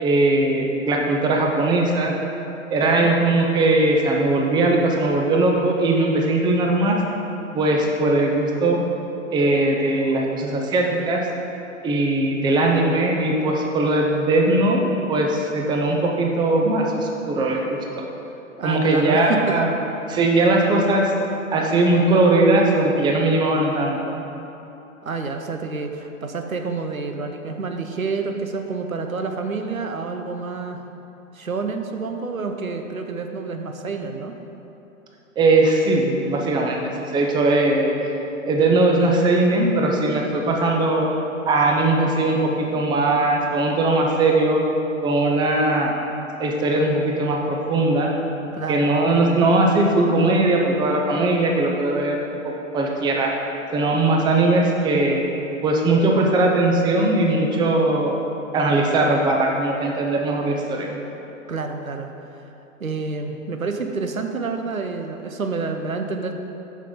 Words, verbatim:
eh, la cultura japonesa, era algo como que, o sea, me volvía loco, se me volvió loco y me empecé a inclinar más, pues, por el gusto eh, de las cosas asiáticas y del anime, y pues con lo de Death Note, pues se tornó un poquito más oscuro el gusto. Ah, Como que claro. ya, sí, ya las cosas así muy coloridas, como que ya no me llevaban tanto. Ah, ya, o sea, te que pasaste como de los animes más ligeros, que son como para toda la familia, a algo más shonen, supongo, aunque creo que Death Note es más seinen, ¿no? Eh, sí, básicamente, sí, de hecho, eh, eh, Death Note es más seinen, pero sí me fui pasando a animes así un poquito más, con un tono más serio, con una historia un poquito más profunda, que Claro. no, no, no así full comedia por toda la familia, que lo puede ver tipo cualquiera, sino más animes que, pues, mucho prestar atención y mucho analizar para como que entender mejor la historia. Claro, claro. Eh, me parece interesante, la verdad, eh, eso me da, me da a entender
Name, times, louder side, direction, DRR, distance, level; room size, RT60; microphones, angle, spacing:
voice 1, 0.0-2.1 2.7-7.0 7.5-8.8 9.3-11.3 11.8-14.8 15.1-17.8 18.6-19.7 20.1-21.1 21.5-24.0 35.4-37.9 38.4-41.1 41.5-44.6 45.0-45.9 46.4-48.1 48.7-52.2 52.4-53.3 53.7-55.2 55.6-58.2 58.5-60.9, right 2 dB, 10° right, 0 dB, 0.6 m, -19 dB
voice 2, 18.6-19.7 25.0-30.8 31.3-34.3 48.5-49.0 61.5-62.1 62.8-66.3, right 4 dB, 90° right, 5 dB, 0.7 m, -28 dB
6.5 x 5.8 x 4.9 m, 2.9 s
figure-of-eight pair, 105°, 40 cm